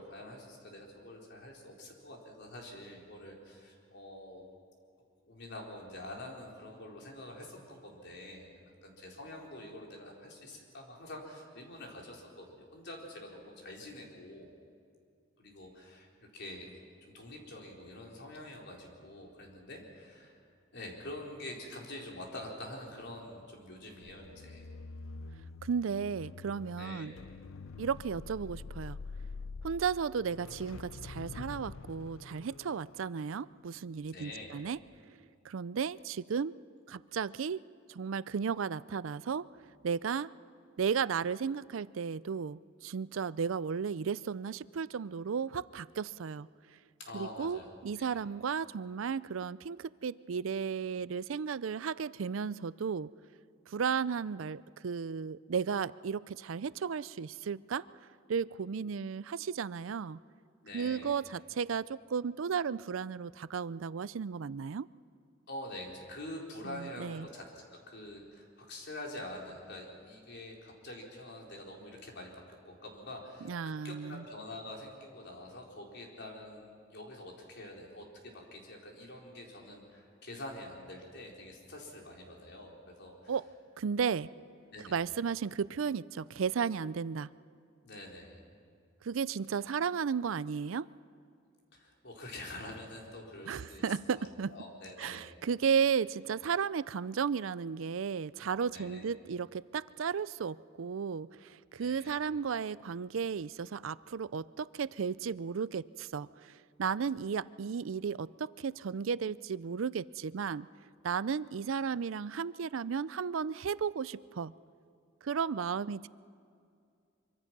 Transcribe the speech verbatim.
과연 할 수 있을까? 내가 저거를 잘 할 수 없을 것 같아서 사실 이거를 어 고민하고 인제 안 하는 그런 걸로 생각을 했었던 건데 약간 제 성향도 '이거를 내가 할 수 있을까?' 막 항상 의문을 가졌었거든요. 혼자도 제가 너무 잘 지내고 그리고 이렇게 좀 독립적이고 이런 성향이어 가지고 그랬는데 네 그런 게 이제 갑자기 좀 왔다 갔다 하는 그런 좀 요즘이에요 인제. 근데 그러면 네. 이렇게 여쭤보고 싶어요. 혼자서도 내가 지금까지 잘 살아왔고 잘 헤쳐왔잖아요, 무슨 일이든지 네. 간에. 그런데 지금 갑자기 정말 그녀가 나타나서 내가, 내가 나를 생각할 때에도 '진짜 내가 원래 이랬었나?' 싶을 정도로 확 바뀌었어요. 아 그리고 맞아요. 이 네. 사람과 정말 그런 핑크빛 미래를 생각을 하게 되면서도 불안한 말 그 '내가 이렇게 잘 헤쳐갈 수 있을까?'를 고민을 하시잖아요. 그거 네. 자체가 쪼끔 또 다른 불안으로 다가온다고 하시는 거 맞나요? 어 네. 이제 그 음 불안이라는 것 네. 자체가 그 확실하지 않은 그러니까 이게 갑자기 튀어나와서 내가 너무 이렇게 많이 바뀌었고 그러니까 뭔가 급격한 아. 변화가 생기고 나서 거기에 따른 '여기서 어떻게 해야 돼? 어떻게 바뀌지?' 약간 이런 게 저는 계산이 안 될 때 되게 스트레스를 많이 받아요. 그래서 어 근데 그 네네. 말씀하신 그 표현 있죠. "계산이 안 된다." 네네. 그게 진짜 사랑하는 거 아니에요? 뭐 그렇게 말하면은 또 그럴 수도 있을 것 같아요. 네네. 그게 진짜 사람의 감정이라는 게 자로 잰 듯 네네. 이렇게 딱 자를 수 없고 그 네. 사람과의 관계에 있어서 '앞으로 어떻게 될지 모르겠어. 나는 이 아 이 일이 어떻게 전개될지 모르겠지만 나는 이 사람이랑 함께라면 한번 해 보고 싶어.' 그런 마음이 드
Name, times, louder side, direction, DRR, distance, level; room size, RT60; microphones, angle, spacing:
voice 1, 0.0-4.4 5.3-14.5 15.4-16.1 16.3-16.7 17.0-20.4 20.7-24.7 26.8-27.1 34.1-34.6 47.0-48.2 60.6-61.1 65.5-73.5 73.8-83.4 84.7-85.0 87.8-88.4 91.7-93.8 94.2-95.3 98.7-99.1 101.8-102.2, left 1 dB, 60° left, 0 dB, 4.2 m, -46 dB
sound 1, 24.0-34.3 34.7-35.0, left 4 dB, 85° left, 0.5 m, -46 dB
voice 2, 25.6-27.1 27.8-29.0 29.6-34.8 35.4-36.6 36.9-37.6 37.9-39.5 39.8-40.3 40.8-46.5 47.1-53.1 53.7-57.8 58.3-60.2 60.7-64.9 66.6-67.3 73.4-74.2 83.3-83.5 83.8-84.3 84.8-87.3 89.0-90.9 93.5-94.5 95.0-110.7 111.0-114.5 115.2-116.1, right 6 dB, 75° right, 18 dB, 0.4 m, -34 dB
24.5 x 24.5 x 6.1 m, 2.4 s
head